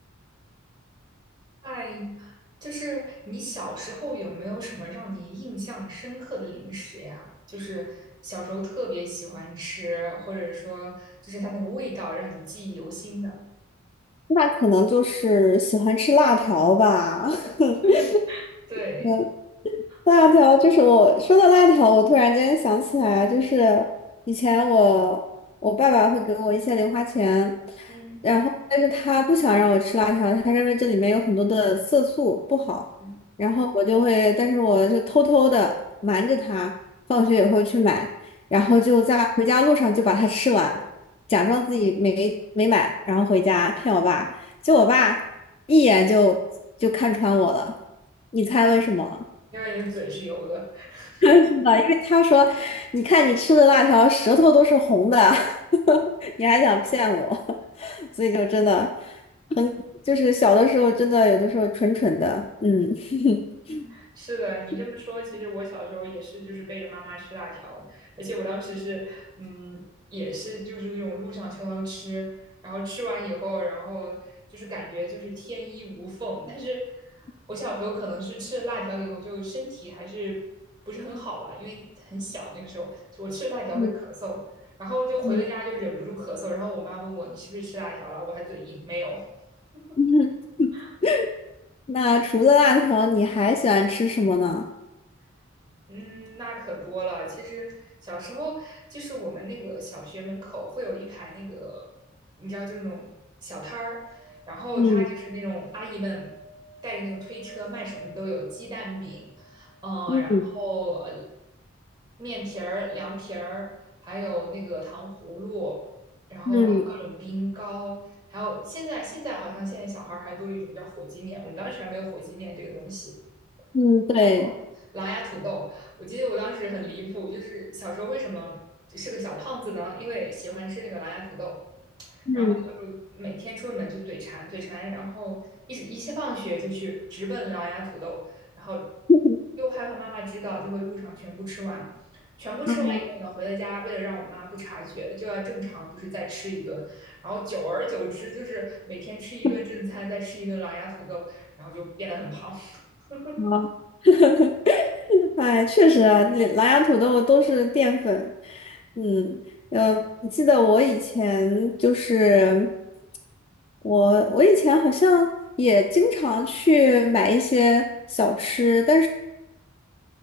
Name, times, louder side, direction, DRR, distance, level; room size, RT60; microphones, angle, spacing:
voice 1, 1.6-2.3 2.6-13.4 17.8-19.1 19.9-20.0 27.9-28.3 33.0-33.2 49.5-51.3 63.7-69.9 70.1-77.2 77.5-80.4 80.9-84.5 84.8-89.2 89.7-90.0 90.7-90.9 95.9-101.8 102.4-103.1 103.4-106.3 106.8-111.2 112.2-113.7 114.0-115.8 116.3-123.2 124.4-124.5 124.9-128.6 128.9-131.6 132.0-138.9 139.6-152.8 153.1-153.5, right 1 dB, 25° right, -3 dB, 1.8 m, -34 dB
voice 2, 14.3-18.2 19.0-19.2 19.6-23.9 24.3-25.2 25.6-27.9 28.2-32.8 33.4-35.7 36.0-36.7 37.1-38.1 38.5-40.8 41.3-44.3 44.6-45.2 45.7-46.3 46.8-47.7 48.3-49.2 51.2-57.4 57.8-59.1 59.5-59.7 60.1-63.4 63.7-63.8 83.8-83.9 85.3-85.4 90.0-90.3 90.6-90.7 91.0-91.3 91.9-94.7 104.8-105.1 110.1-110.4 116.5-116.8 123.7-124.5 132.3-132.6 139.1-139.4 142.7-143.0 153.4-153.7 154.0-159.4 159.7-162.7 163.8-165.3 165.6-169.1, left 3 dB, 30° left, 5 dB, 0.3 m, -19 dB
sound 1, 104.0-110.2 112.5-112.6 112.8-112.9, right 1 dB, 65° left, 1.4 m, -49 dB
8.0 x 5.3 x 2.3 m, 0.91 s
head